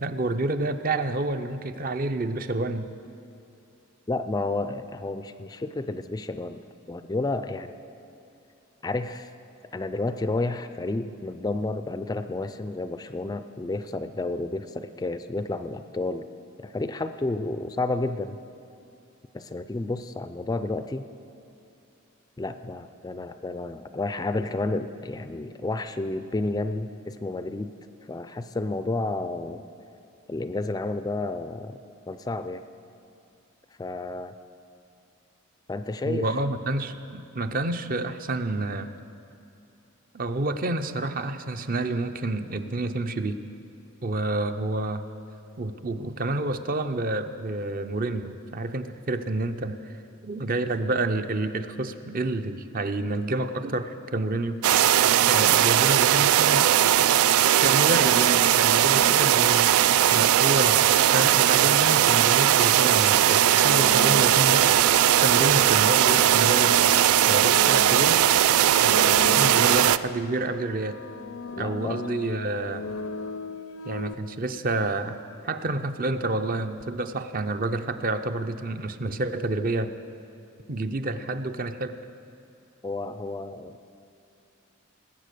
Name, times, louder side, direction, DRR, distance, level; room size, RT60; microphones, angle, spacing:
voice 1, 0.0-2.9 36.0-38.9 40.1-43.4 44.0-45.0 45.6-49.9 50.2-54.6 55.3-56.7 57.6-59.7 60.1-60.8 61.1-64.7 65.0-66.8 67.3-68.2 68.8-71.0 71.6-72.9 73.8-79.9 80.7-82.0, right 2 dB, 40° right, 9 dB, 0.6 m, -29 dB
voice 2, 4.1-6.6 6.9-7.7 8.8-9.3 9.7-16.3 16.6-18.4 19.3-21.1 22.4-27.7 28.1-29.6 30.3-31.8 32.1-32.6 33.8-34.3 35.7-36.3 71.6-72.0 82.8-83.9, left 2 dB, 20° left, 10 dB, 0.3 m, -31 dB
sound 1, 54.6-70.0, right 11 dB, 90° right, 0.3 m, -19 dB
sound 2, 63.6-64.7 65.5-70.0 70.7-74.1, left 4 dB, 85° left, 0.6 m, -36 dB
19.5 x 8.3 x 6.7 m, 2.7 s
head